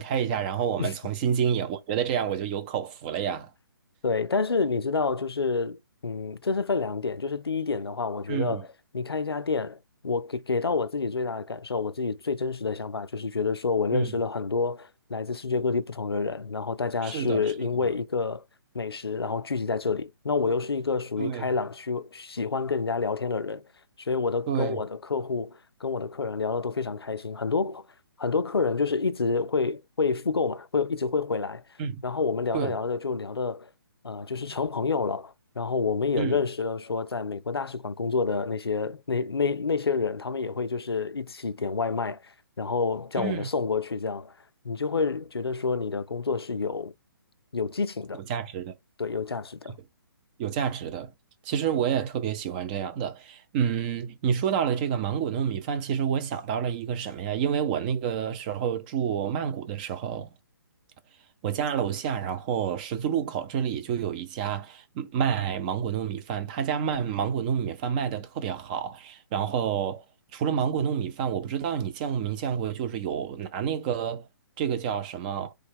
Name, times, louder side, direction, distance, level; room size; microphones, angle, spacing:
voice 1, 0.0-3.5 8.3-8.6 13.9-14.1 17.0-17.4 21.2-21.4 24.5-24.8 31.8-32.0 32.5-32.7 36.2-36.4 43.2-43.5 48.2-48.8 50.4-51.1 51.4-60.3 61.4-70.0 70.3-74.3 74.6-75.5, right 8 dB, 20° right, 0.4 m, -29 dB
voice 2, 4.0-8.7 8.9-18.4 18.7-23.6 24.0-27.8 28.2-31.6 32.0-33.7 34.0-44.3 44.6-46.9 47.5-48.2 49.0-49.8, left 4 dB, 90° left, 0.4 m, -28 dB
3.1 x 2.2 x 3.4 m
figure-of-eight pair, 140°, 13 cm